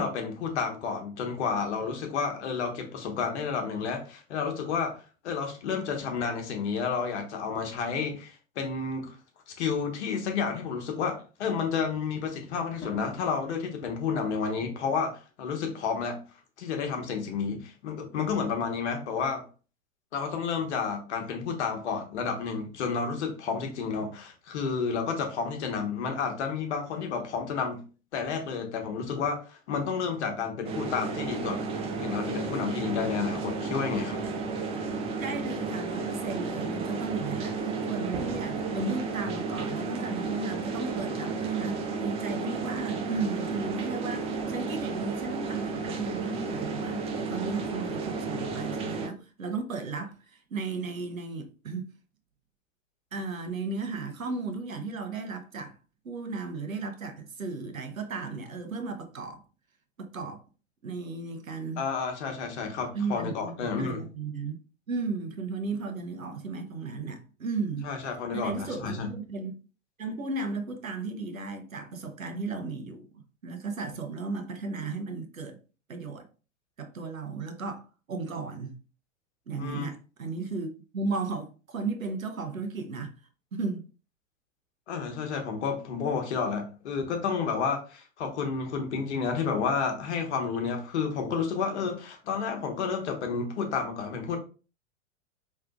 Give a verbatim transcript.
เราเป็นผู้ตามก่อนจนกว่าเรารู้สึกว่าเออเราเก็บประสบการณ์ได้ระดับหนึ่งแล้วแล้วเรารู้สึกว่าเออเราเริ่มจะชำนาญในสิ่งนี้แล้วเราอยากจะเอามาใช้เป็นสกิลที่สักอย่างที่ผมรู้สึกว่าเออมันจะมีประสิทธิภาพมากที่สุดนะถ้าเราเลือกที่จะเป็นผู้นำในวันนี้เพราะว่าเรารู้สึกพร้อมแล้วที่จะได้ทำสิ่งสิ่งนี้มันก็มันก็เหมือนประมาณนี้ไหมแปลว่าเราก็ต้องเริ่มจากการเป็นผู้ตามก่อนระดับหนึ่งจนเรารู้สึกพร้อมจริงๆแล้วคือเราก็จะพร้อมที่จะนำมันอาจจะมีบางคนที่แบบพร้อมจะนำแต่แรกเลยแต่ผมรู้สึกว่ามันต้องเริ่มจากการเป็นผู้ตามที่ดีก่อนถึงเราจะเป็นผู้นำที่ดีได้ในอนาคตคิดว่ายังไงครับได้เลยค่ะร้อยเปอร์เซ็นต์เลยมันก็ต้องอย่างนั้นคนเนี่ยเป็นผู้ตามก่อนแล้วก็ผู้นำต้องเปิดรับนะดีใจที่ว่าอืมที่เรียกว่าฉันที่เห็นนี้ฉันต้องทำแบบนี้ว่าตอนนี้คุณมีความสามารถแล้วเราต้องเปิดรับในในในเอ่อในเนื้อหาข้อมูลทุกอย่างที่เราได้รับจากผู้นำหรือได้รับจากสื่อใดก็ตามเนี่ยเออเพื่อมาประกอบประกอบในในการอ่าใช่ใช่ใช่ครับพอนึกออกเอออืมอืมคุณโทนี่พอจะนึกออกใช่ไหมตรงนั้นน่ะอืมใช่ใช่พอนึกออกนะใช่ใช่เป็นทั้งผู้นำและผู้ตามที่ดีได้จากประสบการณ์ที่เรามีอยู่แล้วก็สะสมแล้วมาพัฒนาให้มันเกิดประโยชน์กับตัวเราแล้วก็องค์กรอย่างนั้นน่ะอันนี้คือมุมมองของคนที่เป็นเจ้าของธุรกิจนะเออใช่ใช่ผมก็ผมก็คิดออกแล้วเออก็ต้องแบบว่าขอบคุณคุณปิงจริงนะที่แบบว่าให้ความรู้เนี้ยคือผมก็รู้สึกว่าเออตอนแรกผมก็เริ่มจะเป็นพูดตามมาก่อนเป็นพูด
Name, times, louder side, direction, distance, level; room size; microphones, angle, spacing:
voice 1, 0.0-5.0 5.2-9.2 9.5-16.2 16.6-19.4 20.1-27.8 28.1-31.6 32.0-34.2 61.8-64.0 67.8-69.1 79.6-79.9 84.9-94.4, left 5 dB, 55° left, 1.3 m, -31 dB
Drum, 12.8-14.8, left 2 dB, 35° left, 1.6 m, -48 dB
sound 1, 30.6-49.1, right 4 dB, 15° right, 0.4 m, -33 dB
voice 2, 35.2-51.9 53.1-55.7 56.0-59.4 60.0-60.4 60.8-61.9 62.9-64.6 64.9-67.9 68.3-69.6 70.0-75.6 75.9-76.3 76.8-78.7 79.5-83.1 83.5-83.9, right 4 dB, 85° right, 0.9 m, -35 dB
5.0 x 3.3 x 2.3 m
figure-of-eight pair, 105°, 40 cm